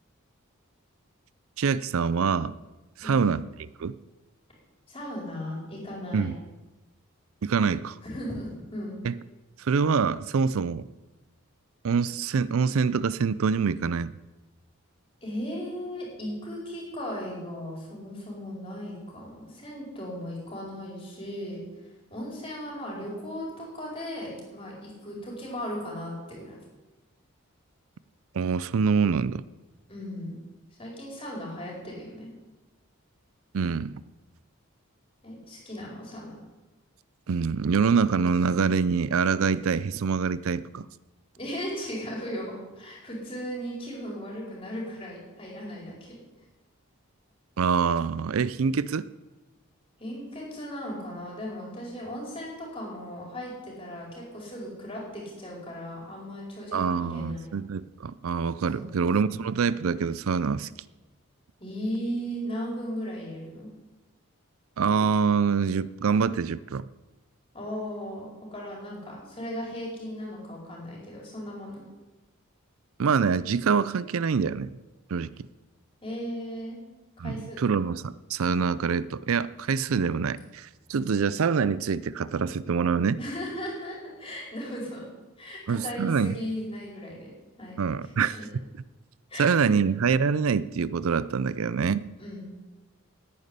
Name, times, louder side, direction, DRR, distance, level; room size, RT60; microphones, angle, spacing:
voice 1, 1.6-2.5 3.0-3.4 3.8-3.9 6.1-6.3 7.4-8.0 9.0-9.1 9.6-10.9 11.8-14.2 28.3-29.4 33.5-33.9 37.3-40.9 47.6-49.1 56.7-60.7 64.8-66.9 73.0-74.7 75.1-75.3 77.2-83.2 85.7-86.3 87.8-88.4 89.4-92.0, right 5 dB, 75° right, 17 dB, 0.4 m, -25 dB
voice 2, 4.9-6.3 8.0-8.9 15.2-21.8 22.1-26.6 29.9-30.4 30.8-32.3 35.2-36.3 41.4-46.1 50.0-57.5 58.7-59.0 61.6-63.7 67.5-71.9 76.0-76.8 77.2-77.7 83.2-85.0 85.4-87.3 87.6-87.7 88.0-88.5 89.3-89.7 92.2-92.5, equal, 25° left, -3 dB, 4.8 m, -37 dB
10.5 x 9.5 x 9.8 m, 1.1 s
head